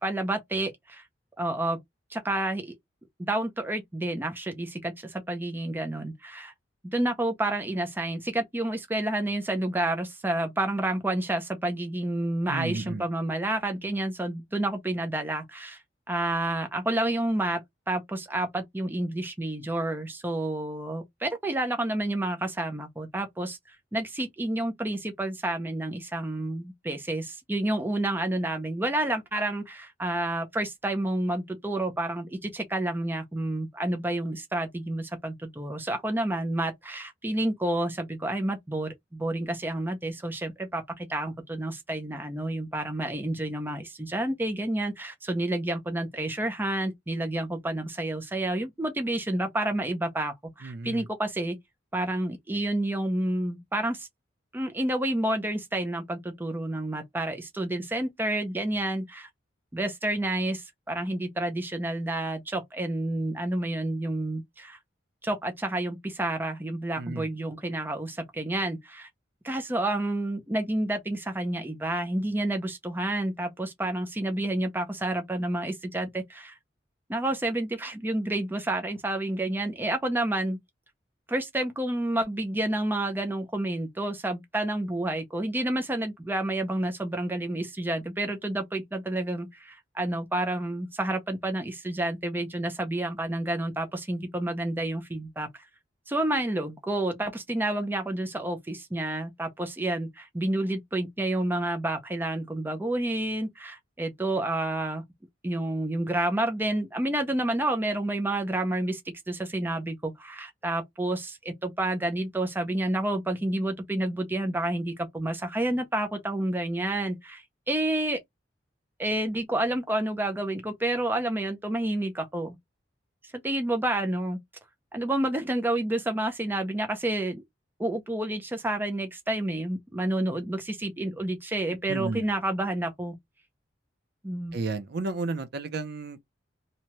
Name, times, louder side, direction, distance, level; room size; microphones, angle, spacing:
voice 1, 0.0-1.0 1.4-1.8 2.1-2.7 3.3-6.5 6.9-15.8 16.1-51.6 51.9-54.1 54.5-59.3 59.7-64.8 65.2-69.1 69.4-76.6 77.1-80.6 81.3-95.5 96.1-105.0 105.4-109.0 109.3-118.2 119.0-122.6 123.4-124.4 124.9-127.4 127.8-133.1 134.2-134.6, right 1 dB, 10° right, 0.5 m, -29 dB
voice 2, 12.5-13.0 50.6-51.1 67.0-67.3 131.9-132.3 134.5-136.2, right 3 dB, 60° right, 0.6 m, -32 dB
2.8 x 2.2 x 2.9 m
head